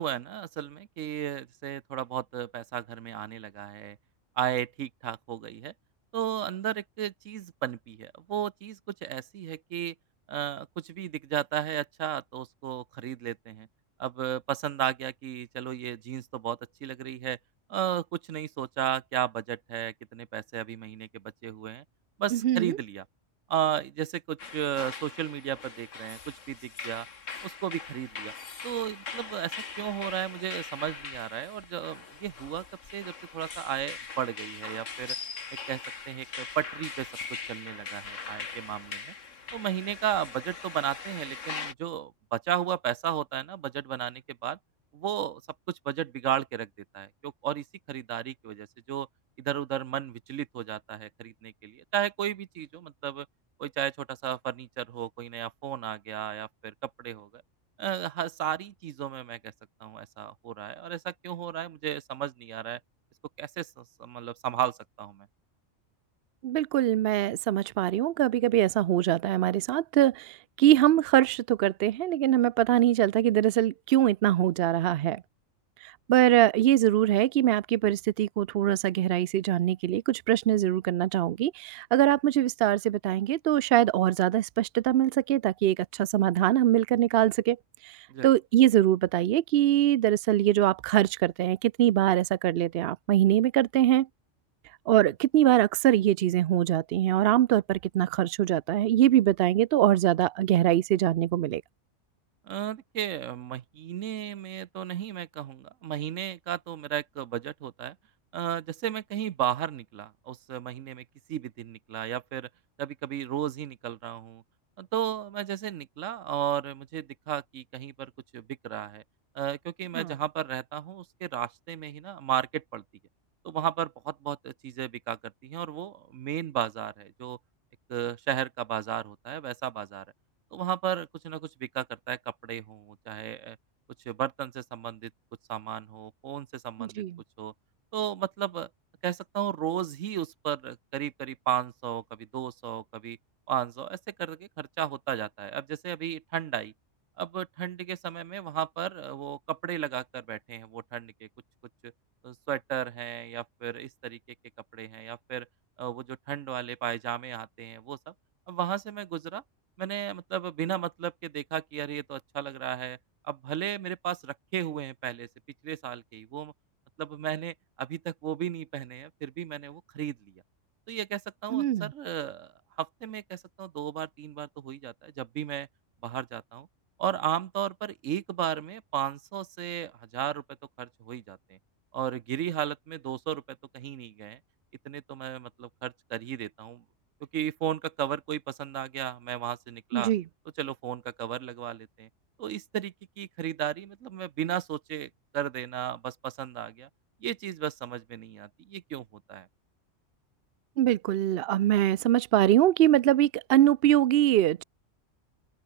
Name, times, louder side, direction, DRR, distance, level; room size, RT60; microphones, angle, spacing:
voice 1, 0.0-4.0 4.4-5.7 6.1-9.9 10.3-13.7 14.0-17.4 17.7-21.8 22.2-23.0 23.5-27.1 27.4-28.3 28.6-32.6 32.9-35.2 35.7-35.8 36.1-37.1 37.5-39.1 39.5-44.6 44.9-45.4 45.7-46.7 46.9-49.1 49.4-53.3 53.6-57.4 57.8-59.5 59.8-62.8 63.4-65.3 88.1-88.3 102.5-108.0 108.3-111.0 111.3-112.5 112.8-114.4 114.8-119.0 119.3-122.8 123.4-127.4 127.9-130.1 130.5-133.6 134.1-135.1 135.5-137.0 137.4-137.5 137.9-138.7 139.0-143.2 143.5-146.7 147.2-151.3 151.8-151.9 152.2-154.2 154.7-155.5 155.8-158.1 158.5-159.4 159.8-163.0 163.2-165.3 165.6-166.5 167.0-170.3 170.9-172.5 172.8-175.7 176.0-176.7 177.0-180.4 180.8-181.6 181.9-184.4 184.8-186.8 187.3-190.1 190.6-192.1 192.4-196.9 197.2-199.5, right 11 dB, 85° right, 1.1 m, -34 dB
voice 2, 22.3-22.8 66.4-75.2 76.1-87.6 88.2-94.1 94.9-101.6 120.0-120.1 136.8-137.2 171.5-171.9 189.9-190.2 200.8-204.6, right 13 dB, 65° right, 0.7 m, -23 dB
sound 1, 24.4-41.7, left 5 dB, 85° left, 2.2 m, -41 dB
open air
omnidirectional pair, 1.3 m